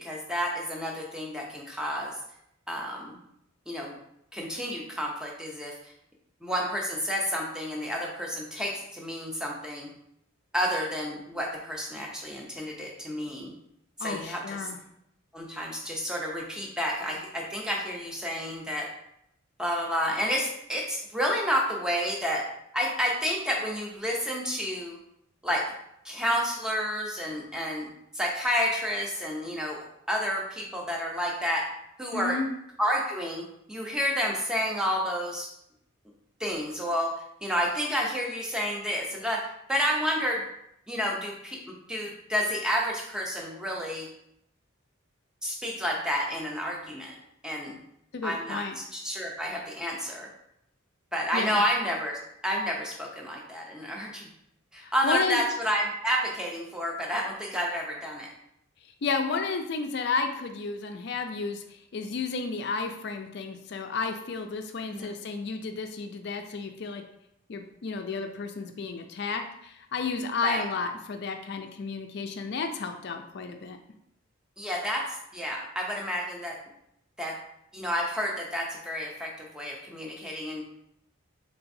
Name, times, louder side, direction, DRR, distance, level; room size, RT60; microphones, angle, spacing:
voice 1, 0.0-2.1 2.7-3.2 3.7-3.9 4.3-5.7 6.4-9.9 10.5-13.5 14.0-14.6 15.3-18.9 19.6-22.4 22.7-25.0 25.4-25.7 26.0-27.9 28.1-29.8 30.1-31.7 32.0-32.4 32.8-33.4 33.7-35.5 36.4-37.1 37.4-40.4 40.9-44.1 45.4-47.2 47.4-47.8 48.2-48.6 48.9-50.3 51.1-52.2 52.4-54.3 54.7-58.3 64.9-65.2 70.4-70.6 74.6-76.6 77.2-77.4 77.7-80.6, equal, 5° right, -1 dB, 0.5 m, -30 dB
voice 2, 14.0-14.8 32.1-32.5 48.1-48.8 51.3-51.6 54.8-55.4 59.0-67.0 67.5-73.8, left 4 dB, 55° left, 6 dB, 0.4 m, -32 dB
3.9 x 3.3 x 2.6 m, 0.77 s
head